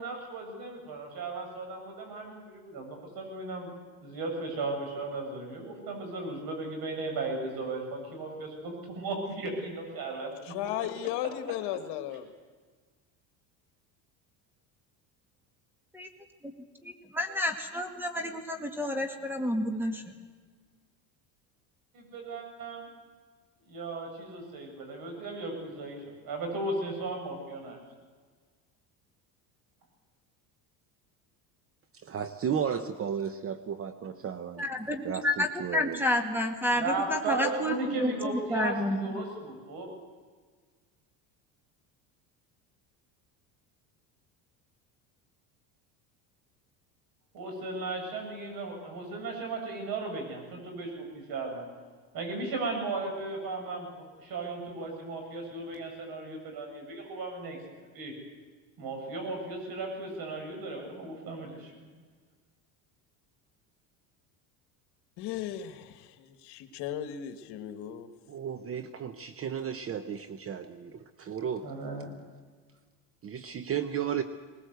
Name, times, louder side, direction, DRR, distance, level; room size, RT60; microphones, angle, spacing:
voice 1, 0.0-3.7 4.0-10.3 21.9-22.9 23.7-27.8 36.7-39.9 47.3-51.7 52.1-57.6 57.9-58.1 58.8-61.9 71.6-72.1, right 3 dB, 55° right, 3 dB, 7.4 m, -36 dB
voice 2, 10.4-12.3 65.2-68.1, left 11 dB, 65° left, 8 dB, 1.7 m, -36 dB
voice 3, 16.8-20.0 34.6-39.1, left 1 dB, 5° right, 5 dB, 2.1 m, -30 dB
voice 4, 31.9-34.7 35.0-36.0 68.3-71.7 73.2-74.2, right 8 dB, 30° right, 10 dB, 0.9 m, -34 dB
20.0 x 19.5 x 8.1 m, 1.5 s
cardioid pair, 120°, 42 cm